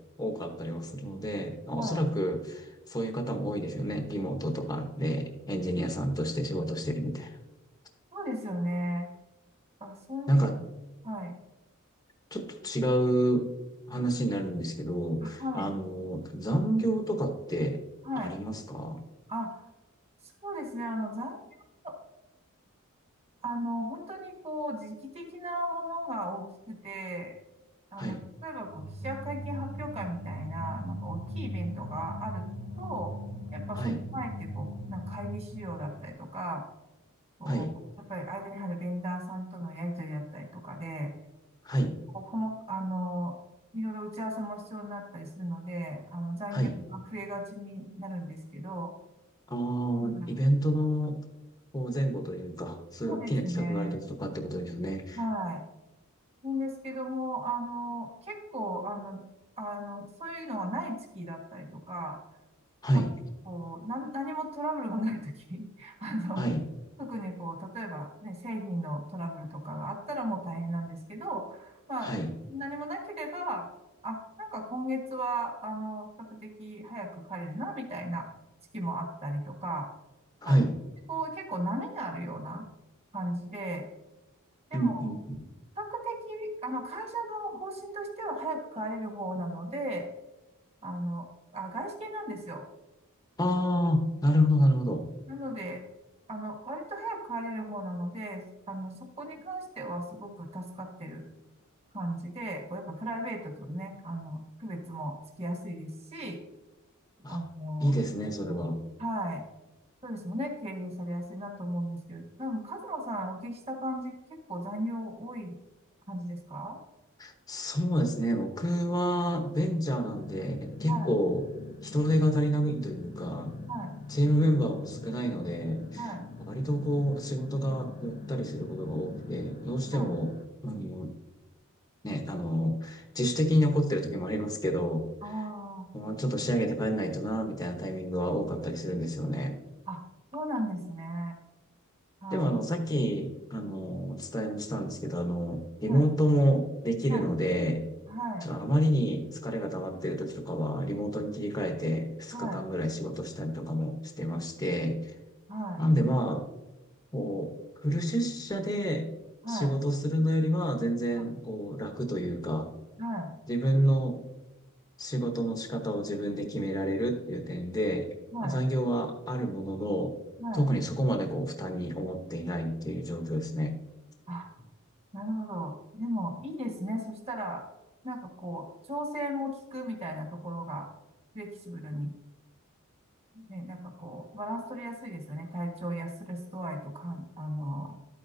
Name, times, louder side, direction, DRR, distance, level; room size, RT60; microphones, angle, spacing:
voice 1, 0.2-7.3 10.3-10.6 12.3-13.5 13.9-17.8 18.2-19.0 28.0-28.2 33.7-34.0 37.5-37.7 41.6-42.0 46.5-46.8 49.5-51.2 51.7-55.2 62.8-63.1 66.4-66.6 72.0-72.3 80.4-80.8 84.7-85.2 93.4-95.0 107.2-107.4 107.8-108.8 117.2-121.5 121.8-123.5 124.1-126.1 126.5-130.3 130.6-131.1 132.0-135.0 135.9-139.6 142.3-147.8 148.4-155.1 155.8-156.5 157.1-157.6 157.8-159.1 159.5-162.7 163.5-164.2 165.0-168.1 168.4-170.2 170.5-173.7, equal, 15° left, 4 dB, 0.9 m, -29 dB
voice 2, 1.7-2.0 8.1-9.1 9.8-10.5 11.0-11.3 15.2-15.7 18.0-18.4 19.3-19.7 20.4-21.4 21.8-21.9 23.4-27.3 27.9-32.4 32.8-33.1 33.5-36.6 37.4-37.7 38.1-41.1 42.1-43.4 43.7-48.9 50.0-50.3 53.0-54.1 55.1-55.6 56.4-59.2 59.6-62.2 62.9-63.1 63.4-66.5 67.0-72.1 72.5-73.7 74.0-78.3 78.7-79.9 80.4-80.7 81.1-82.6 83.1-83.9 84.7-85.1 85.7-90.1 90.8-91.3 91.5-92.6 95.3-95.8 96.3-101.3 101.9-106.4 107.3-107.9 108.5-109.4 110.0-115.6 116.1-116.8 120.9-121.1 123.6-123.9 126.0-126.2 129.9-130.1 135.2-135.9 139.9-140.0 140.3-141.3 142.2-142.6 145.9-146.0 147.1-147.3 148.1-148.5 152.3-152.6 155.5-155.8 159.4-159.7 163.0-163.3 168.3-168.6 170.4-170.7 174.3-174.5 175.1-177.6 178.0-180.9 181.3-182.1 183.3-187.9, right 1 dB, 30° right, 0 dB, 1.4 m, -36 dB
sound 1, 28.6-36.0, equal, 85° right, 2.2 m, -39 dB
sound 2, 120.1-130.5, left 3 dB, 40° left, 0.6 m, -43 dB
12.0 x 9.1 x 2.6 m, 1.0 s
head